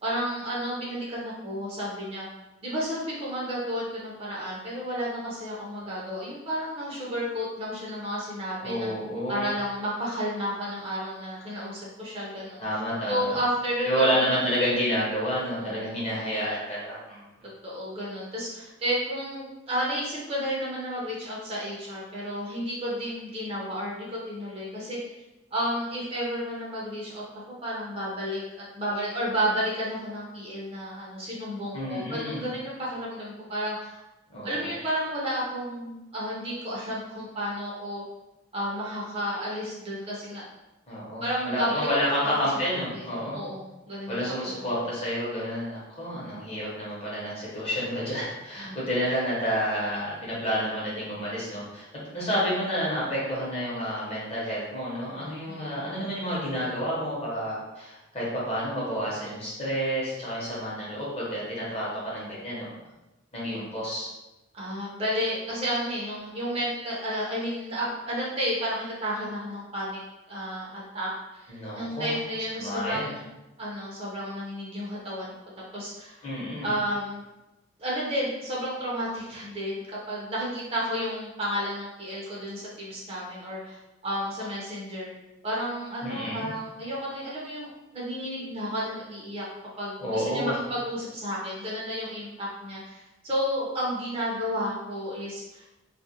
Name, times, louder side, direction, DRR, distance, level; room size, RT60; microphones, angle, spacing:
voice 1, 0.0-2.3 2.6-8.9 9.3-12.6 13.1-14.1 15.6-15.8 17.6-25.0 25.5-28.4 28.7-34.0 34.4-38.0 38.5-40.4 41.2-41.9 42.4-42.5 42.7-43.0 43.3-44.2 48.6-48.8 55.5-55.8 64.5-70.0 70.3-73.2 73.6-75.3 75.7-76.2 76.6-77.2 77.8-83.8 84.0-85.1 85.4-89.4 89.8-95.6, equal, 30° right, -6 dB, 0.5 m, -32 dB
voice 2, 8.6-9.4 12.6-13.4 13.8-17.2 31.7-32.4 34.3-34.7 40.9-43.4 44.1-62.7 63.3-64.1 71.5-72.1 72.5-73.1 76.2-76.7 86.0-86.5 90.0-90.5, equal, 30° left, -6 dB, 0.8 m, -29 dB
2.4 x 2.0 x 2.7 m, 1.0 s
head